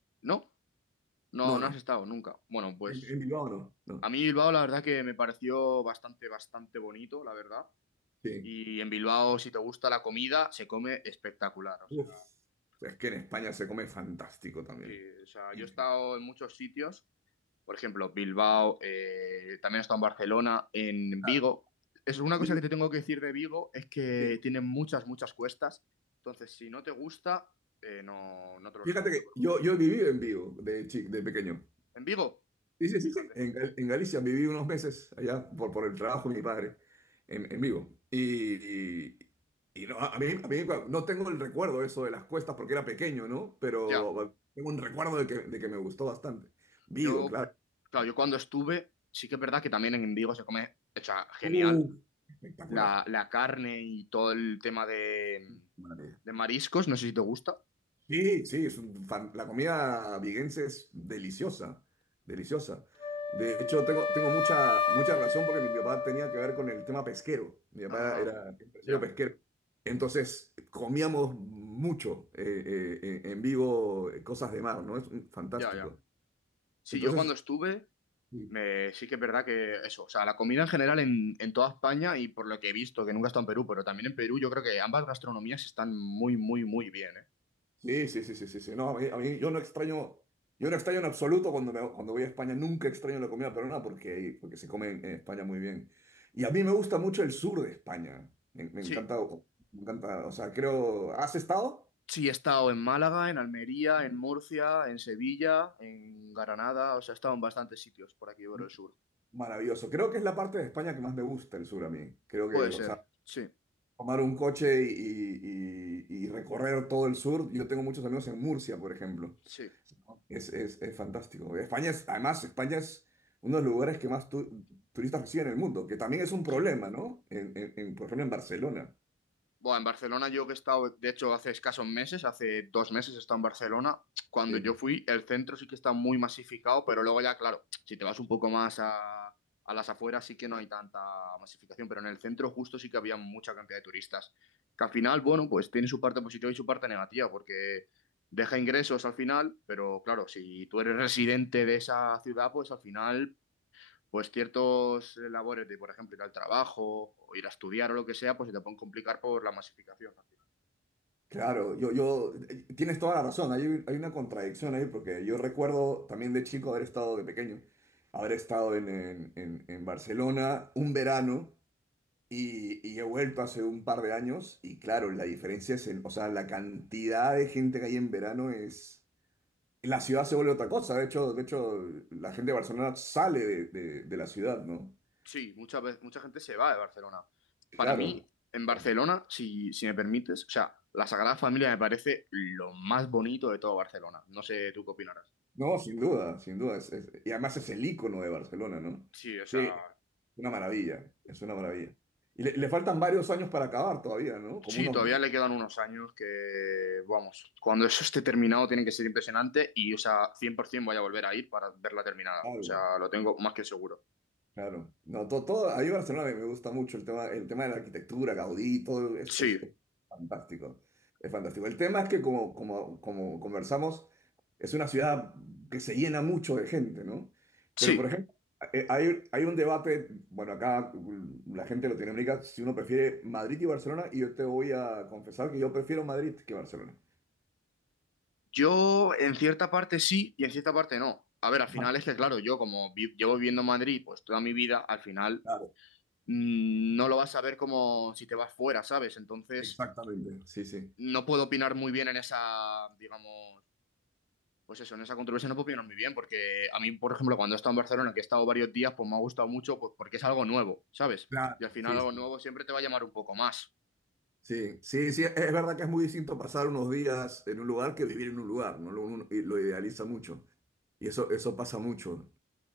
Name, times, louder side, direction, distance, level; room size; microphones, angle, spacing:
voice 1, 1.3-3.0 4.0-7.6 8.4-11.8 14.9-17.0 17.7-21.6 22.1-25.8 26.3-27.4 27.8-28.9 32.0-32.3 43.9-44.0 47.0-47.3 47.9-48.8 49.1-50.7 51.0-51.8 52.7-55.6 56.3-57.5 67.9-68.2 68.8-69.0 75.6-75.9 76.9-77.8 78.5-87.2 98.8-99.0 102.1-108.9 112.5-112.9 113.3-113.5 119.5-119.7 129.6-134.0 134.3-137.6 137.9-139.3 139.7-144.3 144.8-147.8 148.3-153.3 153.8-159.7 160.0-160.1 185.3-187.2 187.8-188.2 188.5-195.1 199.1-199.9 204.7-214.0 219.3-219.6 227.8-228.0 238.5-241.2 241.4-245.4 246.3-249.7 251.0-253.6 254.7-261.2 261.6-263.7, left 6 dB, 90° left, 0.5 m, -31 dB
voice 2, 2.9-4.0 8.2-8.5 11.9-12.2 12.8-15.0 15.5-15.7 21.2-21.4 22.4-22.6 24.2-24.4 28.8-31.6 32.8-36.7 37.3-39.1 39.8-44.3 44.6-46.5 46.9-47.5 51.4-52.0 52.4-52.9 55.5-56.2 58.1-61.8 62.3-62.8 63.3-69.3 69.9-70.4 70.7-76.0 76.9-77.3 78.3-78.5 87.8-90.2 90.6-95.9 96.1-99.4 99.7-101.8 108.5-108.7 109.3-113.0 114.0-119.3 120.1-123.0 123.4-124.6 124.9-128.9 134.5-134.7 161.3-167.6 168.1-171.5 172.3-179.0 179.8-184.9 187.7-188.2 188.7-188.8 195.6-199.0 199.5-199.7 200.4-201.9 202.4-205.1 212.4-212.8 214.6-219.5 220.1-220.8 221.2-224.1 224.6-227.3 227.8-228.2 228.6-237.0 241.8-241.9 245.4-245.7 249.6-250.9 261.3-261.5 261.9-262.0 264.4-270.4 271.0-272.3, right 1 dB, 15° right, 0.6 m, -33 dB
Wind instrument woodwind instrument, 63.0-67.1, left 5 dB, 30° left, 0.3 m, -30 dB
8.4 x 5.5 x 2.3 m
head